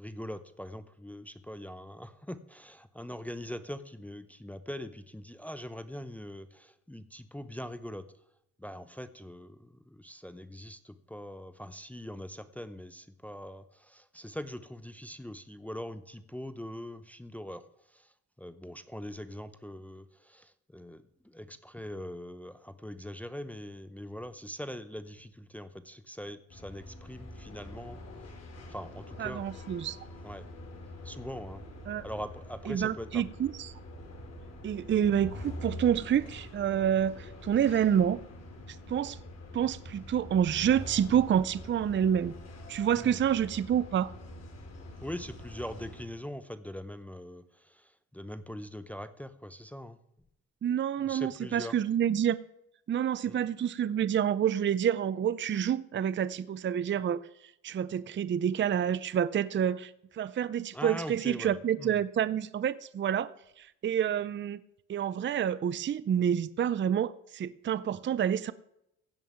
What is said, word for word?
rigolotes. Par exemple, heu, je sais pas, il y a un un organisateur qui me qui m'appelle et puis qui me dit: «Ah j'aimerais bien une, heu, une typo bien rigolote». Bah, en fait, heu, ça n'existe pas enfin si, il y en a certaines, mais c'est pas c'est ça que je trouve difficile aussi. Ou alors une typo de film d'horreur. Heu, bon, je prends des exemples, heu heu, exprès, heu, un peu exagérés, mais mais voilà, c'est ça la la difficulté en fait, c'est que ça ça n'exprime finalement enfin en tout Pas cas grand-chose. ouais, souvent, hein. Heu, Alors ap et après ça ben, peut être un écoute et et bah, écoute, pour ton truc, heu, ton événement, je pense pense plutôt en jeu typo qu'en typo en elle-même. Tu vois ce que c'est un jeu typo ou pas? oui, c'est plusieurs déclinaisons en fait de la même, heu, de même police de caractère quoi, c'est ça, hein? Non, Ou non, c'est non, c'est pas ce que plusieurs? je voulais dire. Non, non, c'est Mmh. pas du tout ce que je voulais dire. En gros, je voulais dire, en gros, tu joues avec la typo. Ça veut dire, heu, tu vas peut-être créer des décalages, tu vas peut-être, heu, faire faire des typos Ah OK, expressifs, tu vas ouais. peut-être, Mmh. heu, t'amuser en fait, voilà et hem et en vrai, heu, aussi, n'hésite pas vraiment, c'est important d'aller s'in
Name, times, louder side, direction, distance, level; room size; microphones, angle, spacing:
voice 1, 0.0-8.1 8.6-28.0 28.7-29.5 30.2-30.5 31.0-31.7 32.0-33.3 42.9-43.3 45.0-50.0 51.0-51.8 53.3-53.4 60.7-62.0, equal, 5° left, 0.7 m, -42 dB
sound 1, 26.5-46.0, left 1 dB, 55° left, 3.5 m, -45 dB
voice 2, 29.2-30.0 31.9-32.0 32.7-33.7 34.6-38.2 38.9-39.2 39.5-42.3 42.7-44.1 50.6-52.4 52.9-57.2 57.6-64.6 64.9-68.5, right 9 dB, 40° right, 0.6 m, -28 dB
16.0 x 5.5 x 9.1 m
cardioid pair, 90°, 30 cm